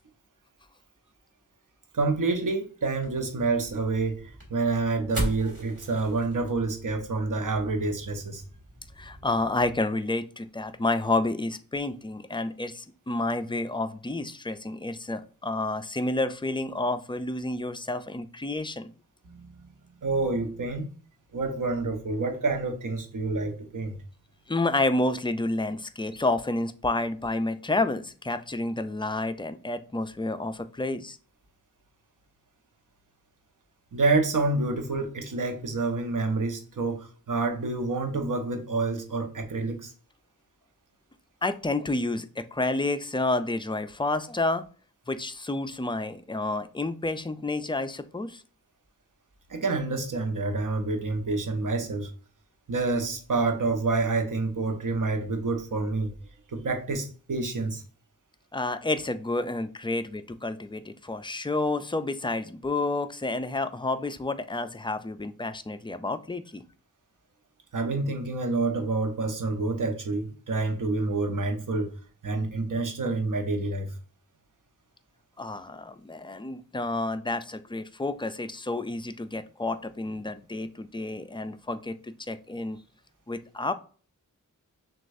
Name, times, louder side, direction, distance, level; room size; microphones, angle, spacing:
voice 1, 1.9-8.4 19.3-19.7 20.0-20.9 21.3-24.0 33.9-39.9 49.5-52.1 52.7-56.1 56.5-57.8 67.7-71.9 72.2-73.9, right 3 dB, 70° right, 0.8 m, -28 dB
sound 1, 3.0-9.8, equal, 45° right, 1.7 m, -40 dB
voice 2, 9.0-18.9 24.5-31.2 41.4-44.6 45.1-48.4 58.5-66.6 75.4-82.0 82.3-82.8 83.3-83.7, left 2 dB, 15° left, 0.3 m, -30 dB
6.2 x 2.4 x 2.6 m
wide cardioid pair, 95°, 32 cm